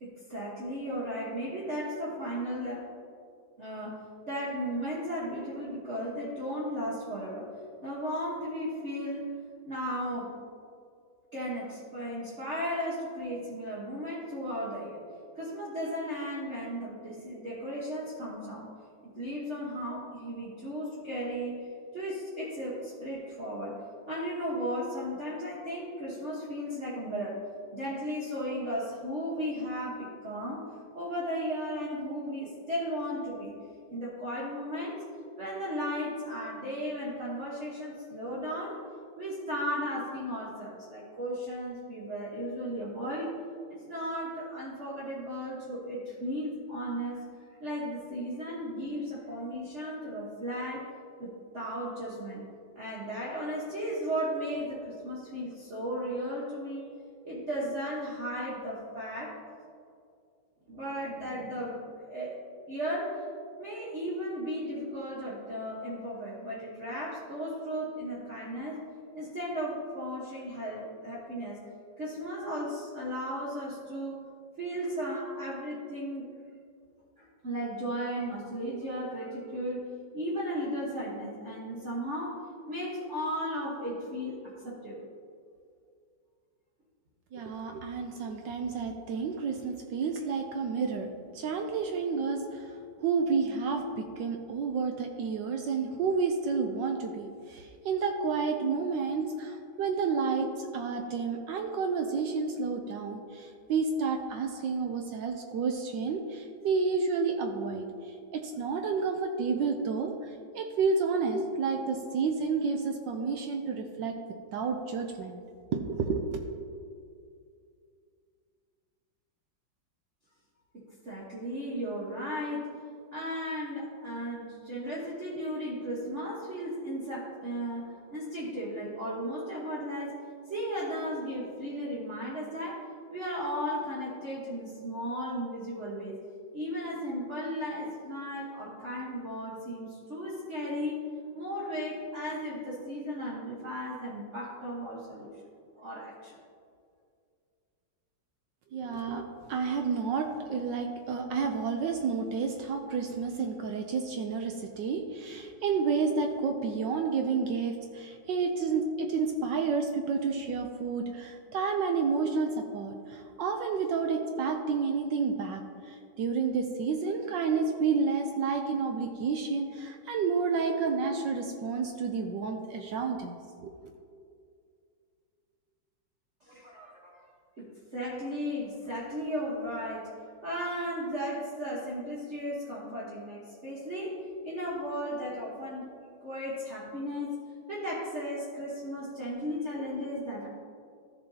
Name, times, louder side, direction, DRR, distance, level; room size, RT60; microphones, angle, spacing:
voice 1, 0.0-2.9 3.6-3.9 4.3-7.5 7.8-9.3 9.6-10.3 11.3-15.0 15.3-18.7 19.1-21.7 21.9-23.8 24.1-27.4 27.7-30.6 30.9-33.5 33.9-35.0 35.4-38.8 39.2-43.3 43.7-47.2 47.6-50.9 51.2-52.4 52.7-56.8 57.2-59.4 60.7-62.3 62.7-63.2 63.6-68.8 69.1-71.6 72.0-74.2 74.6-76.3 77.2-79.8 80.1-82.4 82.7-85.1 120.7-122.7 123.1-130.1 130.5-132.8 133.1-136.2 136.5-141.0 141.3-145.3 145.8-146.4 176.4-177.2 177.6-180.1 180.4-184.2 184.4-185.9 186.2-187.4 187.7-190.5, equal, 40° right, -7 dB, 1.4 m, -35 dB
voice 2, 87.3-92.7 93.0-110.1 110.5-114.2 114.5-115.4 115.7-116.4 148.7-173.9, right 5 dB, 75° right, 4 dB, 1.2 m, -30 dB
13.5 x 7.0 x 2.8 m, 2.3 s
omnidirectional pair, 2.2 m